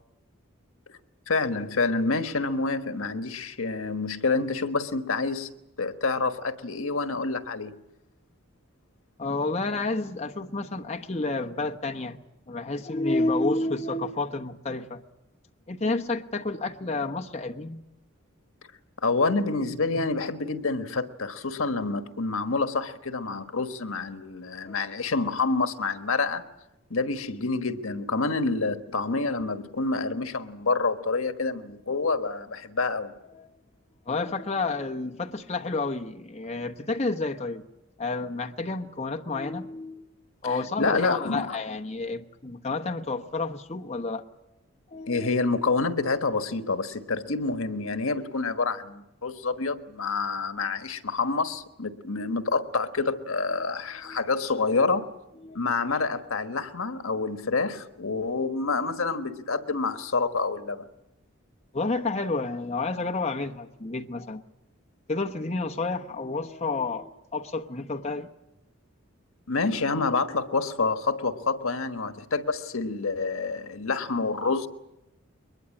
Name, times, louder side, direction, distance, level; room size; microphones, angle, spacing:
voice 1, 1.3-5.5 5.8-7.7 19.0-26.4 26.9-33.2 40.8-41.6 45.1-55.1 55.5-60.9 69.5-74.7, left 3 dB, 80° left, 1.4 m, -27 dB
voice 2, 9.2-12.2 12.5-15.0 15.7-17.8 24.7-24.8 33.3-33.5 34.1-37.6 38.0-40.1 40.4-44.2 44.9-45.3 54.1-54.2 55.4-55.6 61.7-64.4 65.1-68.3, left 3 dB, 30° left, 1.1 m, -30 dB
22.5 x 21.5 x 8.6 m
head